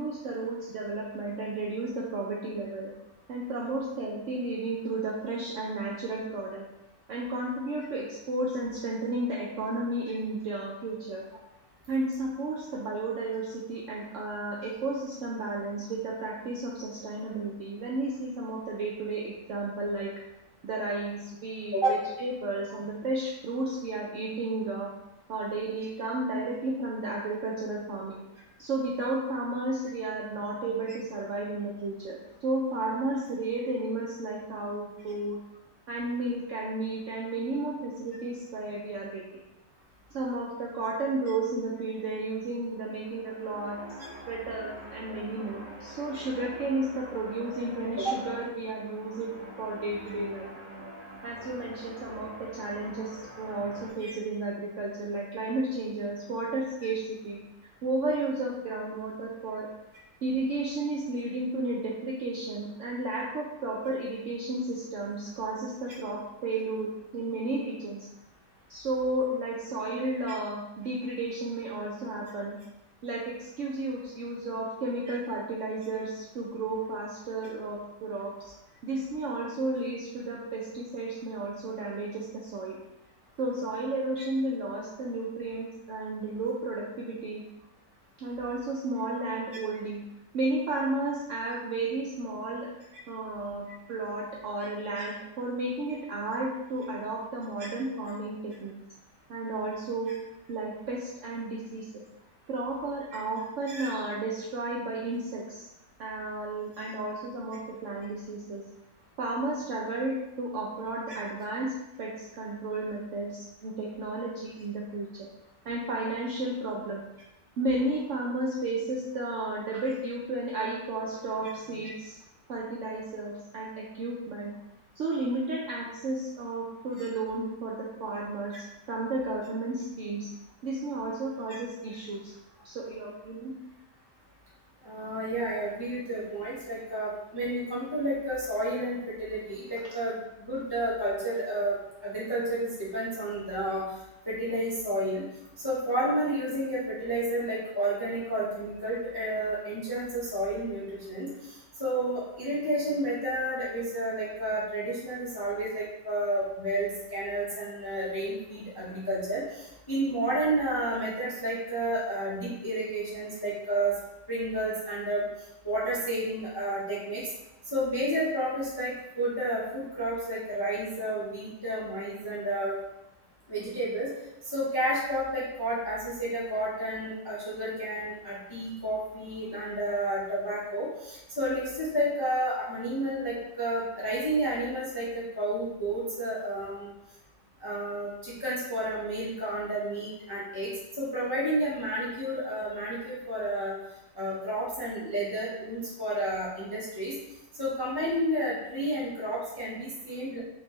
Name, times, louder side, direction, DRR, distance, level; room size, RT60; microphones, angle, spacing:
voice 1, 0.0-2.9 3.3-6.7 7.1-11.2 11.9-20.1 20.6-24.9 25.3-28.2 28.6-35.4 35.9-39.2 40.1-43.8 44.3-49.3 49.6-50.5 51.2-57.4 57.8-59.7 60.2-68.1 68.7-72.5 73.0-78.5 78.8-82.8 83.4-87.4 88.2-90.0 90.3-92.7 93.1-98.7 99.3-100.1 100.5-101.8 102.5-105.7 106.0-108.6 109.2-115.1 115.7-117.0 117.6-122.2 122.5-124.5 125.0-128.6 128.9-130.3 130.6-132.3 132.6-133.5, right 2 dB, 75° right, -3 dB, 0.7 m, -33 dB
sound 1, 42.8-53.9, equal, 25° right, 1.3 m, -45 dB
voice 2, 134.8-141.7 142.0-143.9 144.3-145.2 145.6-151.3 151.8-163.9 164.3-165.3 165.6-167.2 167.7-172.8 173.5-174.1 174.5-186.9 187.6-190.7 191.0-193.7 194.2-197.1 197.6-200.4, right 1 dB, 35° left, -6 dB, 0.4 m, -31 dB
3.9 x 3.4 x 3.0 m, 0.92 s
omnidirectional pair, 1.9 m